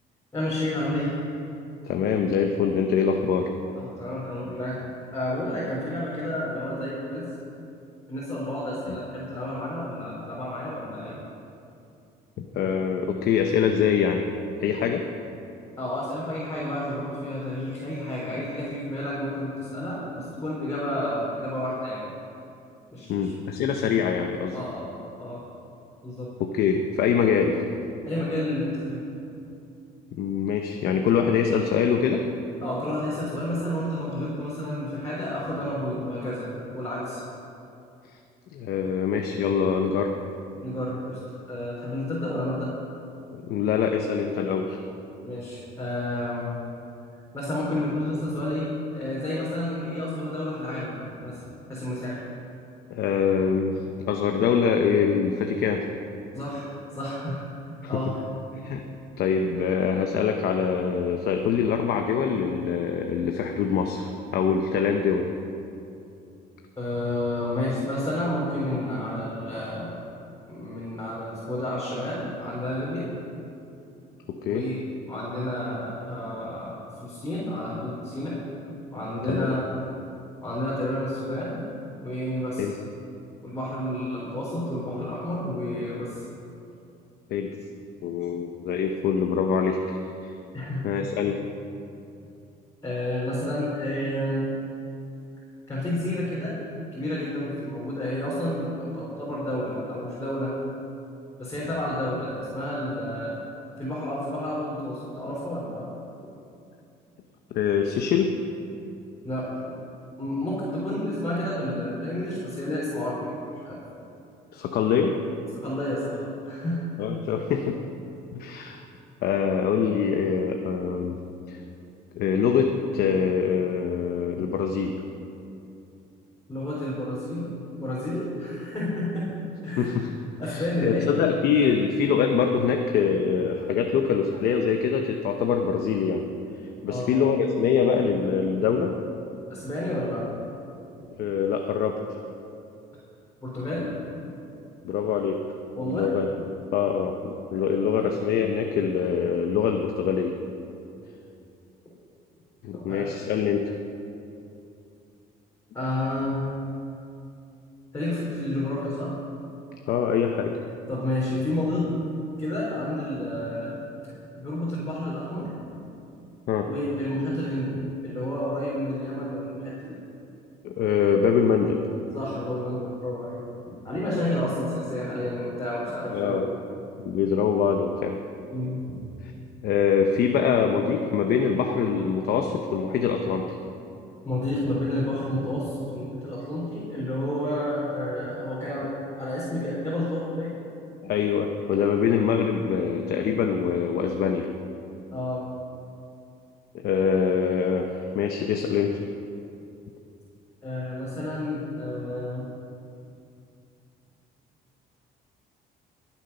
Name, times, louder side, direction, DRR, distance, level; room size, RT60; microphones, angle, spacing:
voice 1, 0.3-1.3 3.7-4.9 5.1-7.3 8.1-11.2 15.8-22.1 22.9-23.3 24.5-24.9 25.1-25.4 26.0-26.3 28.1-29.0 32.6-37.2 40.6-41.2 41.5-42.7 45.2-46.5 47.3-51.4 51.7-52.2 56.3-57.4 57.9-58.3 66.8-70.0 70.5-73.1 74.4-78.4 78.9-79.6 80.4-81.7 82.0-82.8 83.4-86.2 90.5-90.9 92.8-94.5 95.7-96.6 96.9-100.6 101.4-103.4 103.8-105.9 109.2-109.6 110.2-113.3 113.6-113.8 115.6-116.9 126.5-129.3 129.6-130.0 130.4-131.1 136.9-137.3 138.4-138.5 139.5-140.3 143.4-144.0 145.8-146.2 147.7-148.1 148.5-148.6 152.7-153.1 155.7-156.5 157.9-159.1 160.9-161.9 162.4-163.8 164.3-165.5 166.7-169.9 172.1-173.4 173.6-176.4 178.5-178.8 184.2-190.5 195.1-195.4 200.6-202.5, left 1 dB, 20° left, -8 dB, 3.8 m, -30 dB
voice 2, 1.9-3.5 8.9-9.0 12.4-14.3 14.6-15.1 23.1-24.6 26.4-27.6 30.1-32.2 38.1-38.2 38.5-40.2 43.3-44.8 52.9-55.9 57.8-58.0 58.6-58.8 59.2-65.3 74.3-74.6 79.3-79.6 82.6-82.7 87.3-87.5 88.0-90.0 90.2-90.3 90.8-91.4 107.5-108.4 114.5-115.2 117.0-117.8 118.3-118.8 119.2-121.2 121.5-121.6 122.2-125.0 129.8-130.1 130.5-136.3 136.8-139.0 141.2-142.0 144.8-145.4 145.8-146.3 146.7-150.3 152.6-153.7 159.9-160.6 166.5-166.7 170.6-171.8 176.1-176.5 177.0-178.1 179.6-183.6 191.0-194.5 196.7-199.0, left 7 dB, 70° left, 4 dB, 0.9 m, -24 dB
21.5 x 7.4 x 5.5 m, 2.6 s
cardioid pair, 110°, 17 cm